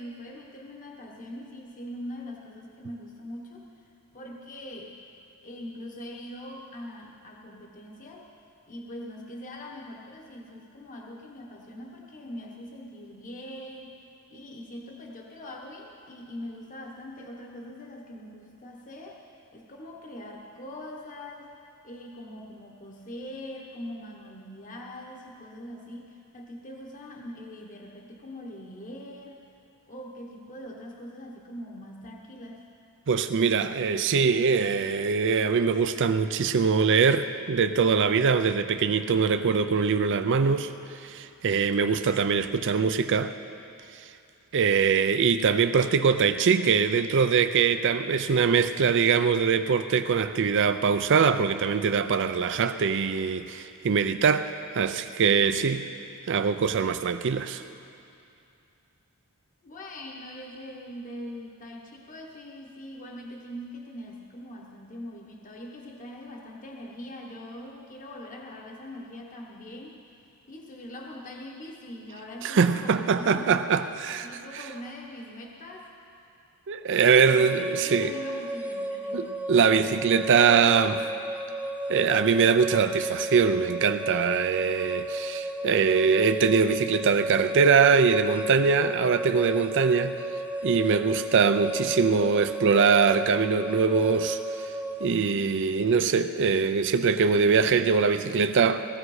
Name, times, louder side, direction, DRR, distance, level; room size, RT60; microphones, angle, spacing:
voice 1, 0.0-3.9 4.1-5.0 5.4-8.3 8.7-14.0 14.3-19.2 19.5-21.5 21.8-29.4 29.9-32.6 59.6-70.0 70.5-73.9 74.2-75.9 76.9-79.4, left 1 dB, 35° left, 0 dB, 1.0 m, -42 dB
voice 2, 33.1-40.7 41.0-43.3 44.5-55.9 56.3-57.6 72.4-74.3 74.5-74.6 76.7-78.1 79.1-81.0 81.9-90.2 90.6-94.7 95.0-98.8, right 5 dB, 55° right, 9 dB, 0.5 m, -23 dB
sound 1, 77.3-95.1, right 1 dB, 5° right, 1.0 m, -33 dB
18.0 x 15.0 x 4.8 m, 2.6 s
head